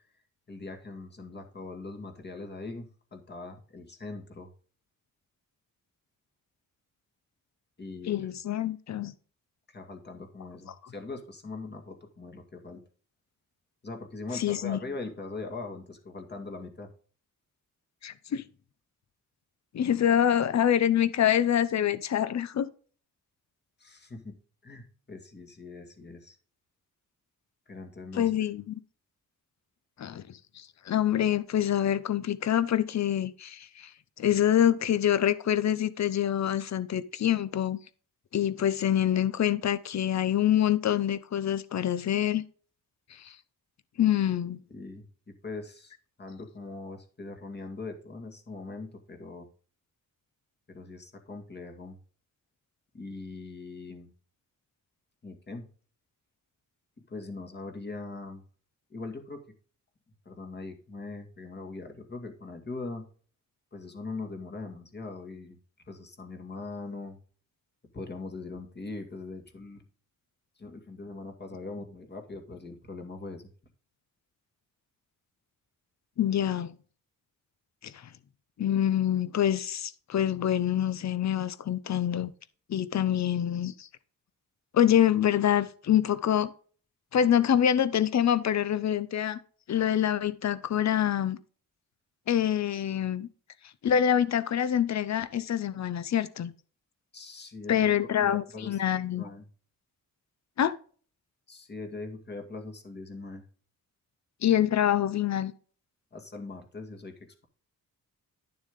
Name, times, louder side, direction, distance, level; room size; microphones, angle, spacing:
voice 1, 0.5-4.5 7.8-8.1 9.7-12.8 13.8-16.9 23.8-24.3 24.6-26.4 27.7-28.3 44.7-45.9 46.2-49.5 50.7-52.0 52.9-54.1 55.2-55.7 57.1-58.4 58.9-59.6 60.3-63.1 63.7-65.6 65.9-67.2 67.9-69.8 70.6-73.5 97.1-97.9 98.2-99.5 101.5-103.5 106.1-107.4, left 3 dB, 30° left, 2.1 m, -41 dB
voice 2, 8.1-9.1 14.3-14.8 18.0-18.4 19.7-22.7 28.1-28.7 30.0-33.9 34.2-37.8 38.3-42.4 43.1-43.3 44.0-44.6 76.2-76.7 77.8-77.9 78.6-82.3 82.7-83.9 84.7-86.5 87.1-89.4 89.7-91.4 92.3-93.3 93.8-96.5 97.7-99.2 100.6-100.7 104.4-105.5, left 10 dB, 55° left, 0.8 m, -26 dB
11.5 x 7.0 x 3.7 m
wide cardioid pair, 145°, 34 cm